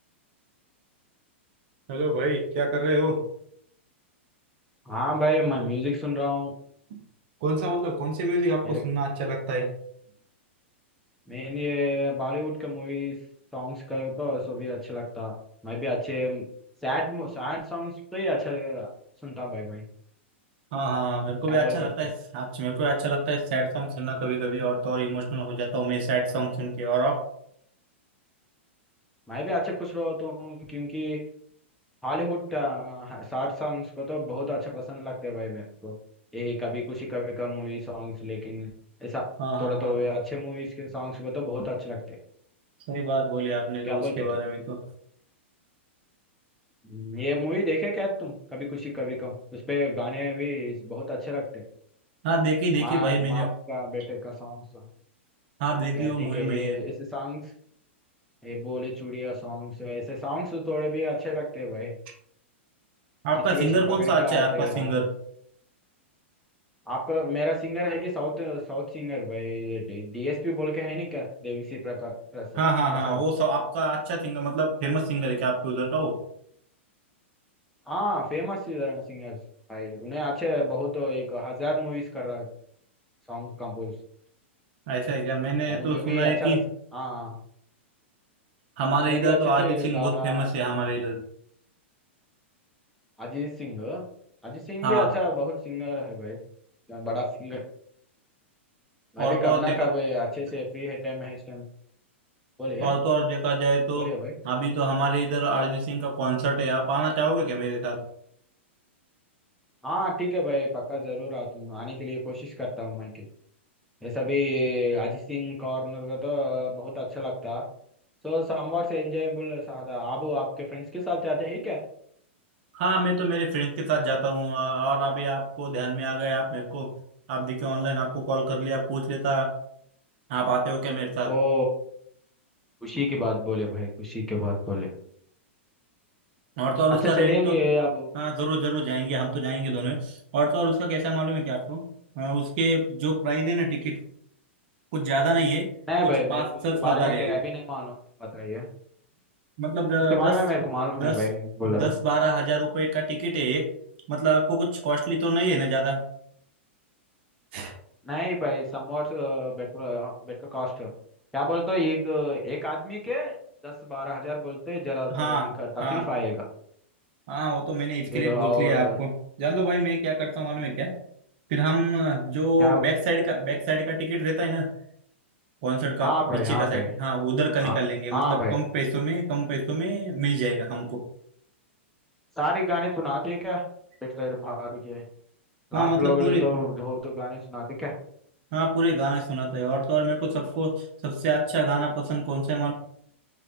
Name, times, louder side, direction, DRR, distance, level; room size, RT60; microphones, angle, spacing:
voice 1, 1.9-3.2 7.4-9.7 20.7-27.2 39.4-40.1 42.9-44.8 52.2-53.5 55.6-56.8 63.2-65.1 72.6-76.2 84.9-86.6 88.8-91.2 94.8-95.1 99.2-99.9 102.8-104.1 104.4-108.0 122.7-126.9 127.3-129.5 130.3-131.3 136.6-137.6 138.1-141.9 142.1-144.0 144.9-145.7 146.0-147.3 149.6-150.4 151.0-151.2 151.6-153.7 154.1-156.0 157.5-157.7 165.1-165.5 165.8-166.1 167.3-169.1 169.4-170.9 171.5-174.7 175.6-181.0 185.7-186.4 188.5-192.7, right 2 dB, 55° right, 2 dB, 0.8 m, -26 dB
voice 2, 4.8-6.5 8.6-8.8 11.3-13.1 13.5-15.3 15.6-16.4 16.8-18.9 19.2-19.8 21.5-21.7 29.3-31.2 32.0-35.9 36.3-38.7 39.0-39.2 39.6-42.2 43.8-44.3 46.8-51.6 52.8-54.8 55.9-57.4 58.4-61.9 63.5-64.9 66.9-72.5 73.0-73.2 77.9-79.4 79.7-82.4 83.3-83.9 85.7-86.6 86.9-87.4 89.0-90.5 93.2-94.0 94.4-96.4 96.9-97.6 99.1-101.7 102.6-102.9 104.0-104.3 109.8-113.2 114.0-117.6 118.2-121.8 131.2-131.7 132.8-134.9 137.0-138.1 139.3-139.5 145.9-148.7 150.1-151.9 158.0-160.9 161.3-163.3 163.6-166.4 168.1-169.0 172.6-172.8 176.0-176.9 177.6-177.7 178.1-178.6 182.4-183.6 184.0-185.0 185.7-187.9, left 1 dB, 5° left, -3 dB, 1.0 m, -29 dB
3.3 x 3.3 x 2.6 m, 0.67 s
hypercardioid pair, 115°, 7 cm